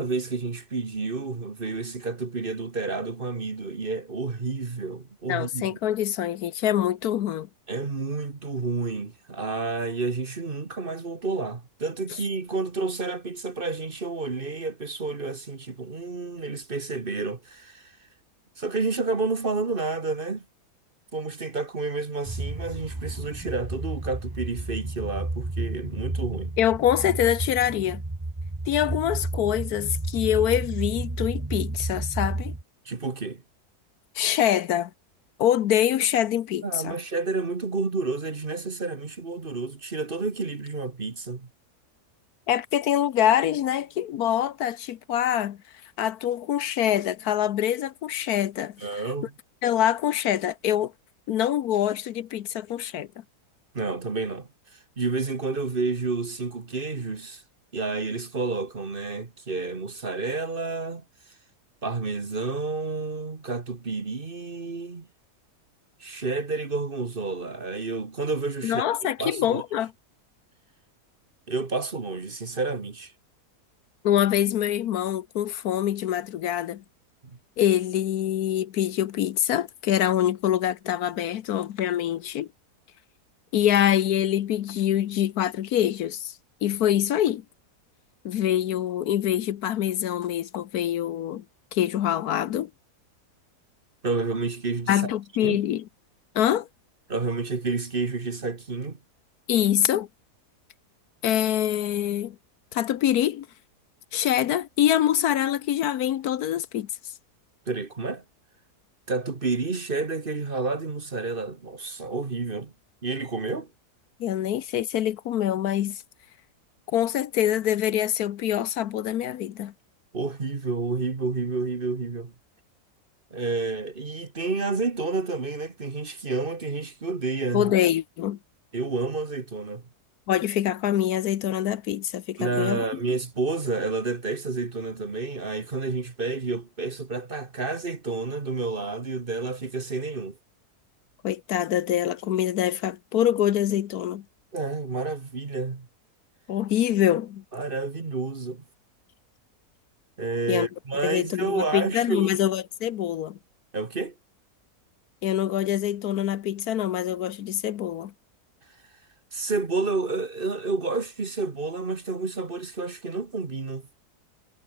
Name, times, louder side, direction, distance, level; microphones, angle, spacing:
voice 1, 0.0-5.8 7.7-17.9 18.6-20.5 21.1-26.5 32.9-33.4 36.6-41.5 48.8-49.3 53.7-57.4 57.7-61.0 61.8-65.1 66.0-68.9 69.2-69.6 71.5-73.1 77.2-77.4 94.0-95.1 95.4-95.6 97.1-99.0 107.7-108.2 109.1-112.7 113.0-113.7 120.1-122.3 123.3-127.7 128.7-129.8 132.4-140.4 144.5-145.9 147.5-148.6 150.2-152.3 153.7-154.1 159.3-163.9, right 3 dB, 35° right, 1.7 m, -30 dB
voice 2, 5.3-7.5 26.6-28.0 28.7-32.5 34.1-34.9 35.4-36.9 42.5-45.6 46.0-49.0 49.6-50.9 51.3-53.1 68.6-69.9 74.0-76.8 77.6-82.5 83.5-86.3 86.6-87.4 88.2-91.4 91.7-92.7 94.9-95.8 96.3-96.7 99.5-100.1 101.2-102.4 102.7-103.5 104.1-106.9 114.2-116.0 116.9-119.7 127.5-128.4 130.3-132.8 141.2-144.2 146.5-147.4 150.5-150.7 151.0-153.4 155.2-158.1, left 11 dB, 75° left, 1.2 m, -25 dB
sound 1, 22.2-32.6, right 2 dB, 15° right, 1.3 m, -32 dB
omnidirectional pair, 1.7 m